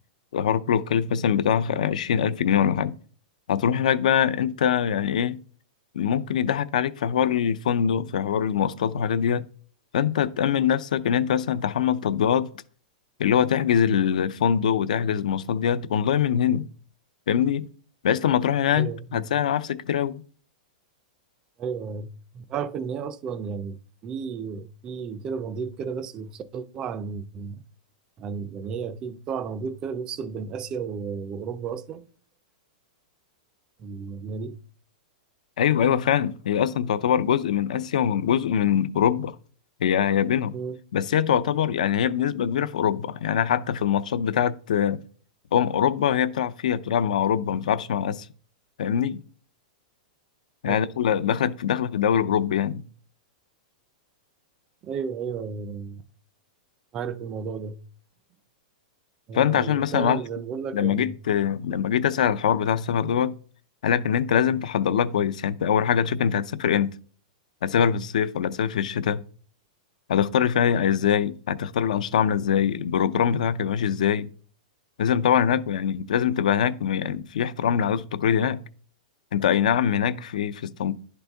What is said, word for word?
الحوار كله كلف مثلا بتاع عشرين ألف جنيه ولا حاجة. هتروح هناك بقى أنت يعني إيه، ممكن يضحك عليك في حوار الفندق، في حوار المواصلات والحاجات ديت. فأنت تأمن نفسك إن أنت مثلا تحمل تطبيقات اللي هو تحجز الفندق وتحجز المواصلات ديت أونلاين من هنا، فاهمني؟ بحيث لما تروح هناك ايوه هتسهل على نفسك كتير أوي. ايوه. انت عارف ان هي اصلا يعني في في كده مضيق كده بس بيفصلها عن عن يعني هي في بتوع مضيق كده بيفصل بين اسيا و- واوروبا اصلا، المدينه دي. أيوه أيوه فعلا، هي أصلا تعتبر جزء من آسيا ومن جزء من أوروبا. هي هي بينهم. مم. بس هي تعتبر يعني هي بنسبة كبيرة في أوروبا، يعني حتى في الماتشات بتاعت أم أوروبا هي بتلعب فيها، بتلعب مع أوروبا، ما بتلعبش مع آسيا، فاهمني؟ يعني داخلة دخلت داخلة في الدوري الأوروبي يعني. ايوه ايوه عارف الموضوع ده. فأنت عشان يعني مثلا فعلا واحد، زي ما بقول لك لما يعني. جيت لما جيت أسأل الحوار بتاع السفر دوت، قال لك إن أنت لازم تحضر لها كويس. يعني أنت أول حاجة تشوف أنت هتسافر إمتى، هتسافر في الصيف ولا هتسافر في الشتاء، هتختار فيها إزاي، هتختار الأنشطة عاملة إزاي، البروجرام بتاعك هيبقى ماشي إزاي. لازم طبعا هناك يعني أنت لازم تبقى هناك يعني في احترام للعادات والتقاليد هناك. أنت أي نعم هناك في في اسطنبول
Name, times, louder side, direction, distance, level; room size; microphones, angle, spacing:
voice 1, 0.3-2.9 3.5-5.4 5.9-9.4 9.9-12.5 13.2-16.6 17.3-17.7 18.0-20.2 35.6-39.4 39.8-40.5 40.9-45.0 45.5-48.3 48.8-49.2 50.6-52.8 59.3-60.2 60.7-63.3 63.8-66.9 67.6-69.2 70.1-74.3 75.0-78.6 79.3-80.9, left 8 dB, 70° left, 0.5 m, -23 dB
voice 2, 18.7-19.3 21.6-22.1 22.3-27.6 28.2-32.0 33.8-34.6 40.5-40.8 50.6-50.8 54.8-56.0 56.9-57.8 59.3-61.2 80.2-80.3, right 6 dB, 20° right, 0.4 m, -33 dB
11.0 x 4.0 x 3.4 m
supercardioid pair, 175°, 4 cm